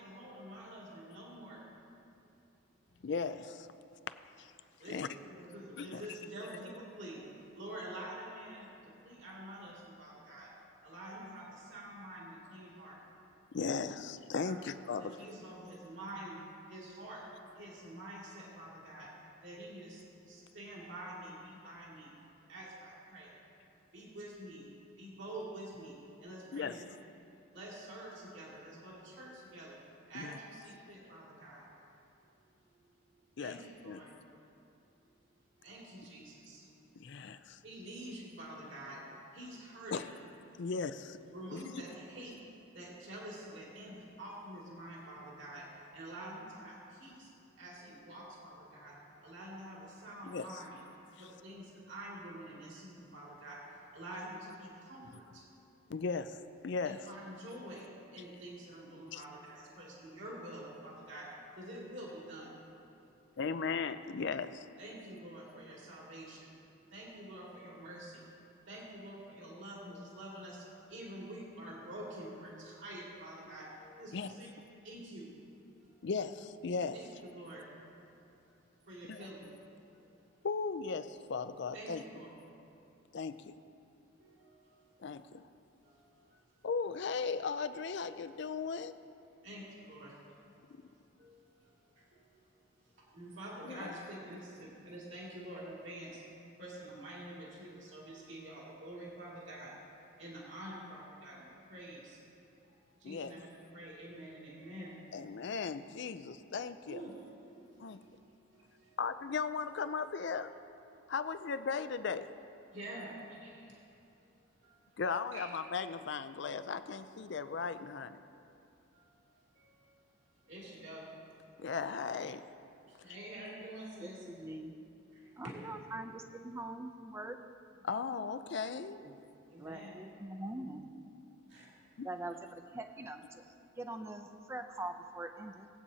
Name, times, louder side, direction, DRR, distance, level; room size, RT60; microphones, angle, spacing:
voice 1, 0.0-1.6 4.8-10.5 10.8-13.0 14.4-14.5 14.9-17.2 17.5-19.1 19.4-22.1 22.5-23.4 23.9-24.7 25.0-26.8 27.5-29.8 30.0-31.7 33.4-34.1 35.6-36.7 37.6-40.1 41.3-42.4 42.7-45.7 45.9-50.8 51.2-55.5 56.8-63.4 64.8-68.3 68.6-74.5 74.8-75.3 75.8-76.0 77.2-80.3 81.7-82.3 84.2-85.3 85.8-86.5 89.4-90.5 91.2-102.2 102.6-103.5 103.7-105.0 105.3-105.5 106.8-108.2 108.5-109.1 112.7-113.8 114.2-114.9 115.3-115.5 118.9-119.1 119.5-119.9 120.4-121.0 122.9-124.3 125.1-125.7 129.5-129.9 131.5-131.7, right 1 dB, 60° right, -5 dB, 2.4 m, -48 dB
voice 2, 3.0-3.7 4.4-4.5 4.8-5.1 5.8-6.0 13.5-15.2 26.5-26.8 30.1-30.4 33.4-34.0 37.0-37.6 39.9-40.1 40.6-41.2 41.5-41.6 50.3-50.5 55.9-57.1 59.1-59.2 63.4-64.7 74.1-74.4 76.0-77.0 79.1-79.2 80.4-82.0 83.1-83.5 85.0-85.4 86.6-89.0 93.6-93.9 103.0-103.4 105.1-107.0 107.8-108.0 109.0-110.6 111.1-112.4 115.0-118.2 121.6-122.4 123.1-123.2 127.8-129.0 132.0-132.1, left 5 dB, 55° left, 12 dB, 0.4 m, -37 dB
voice 3, 124.2-124.7 125.4-127.4 127.8-127.9 129.0-129.1 129.6-130.9 132.0-135.7, right 1 dB, 15° right, 6 dB, 0.5 m, -43 dB
20.5 x 8.4 x 2.8 m, 2.7 s
head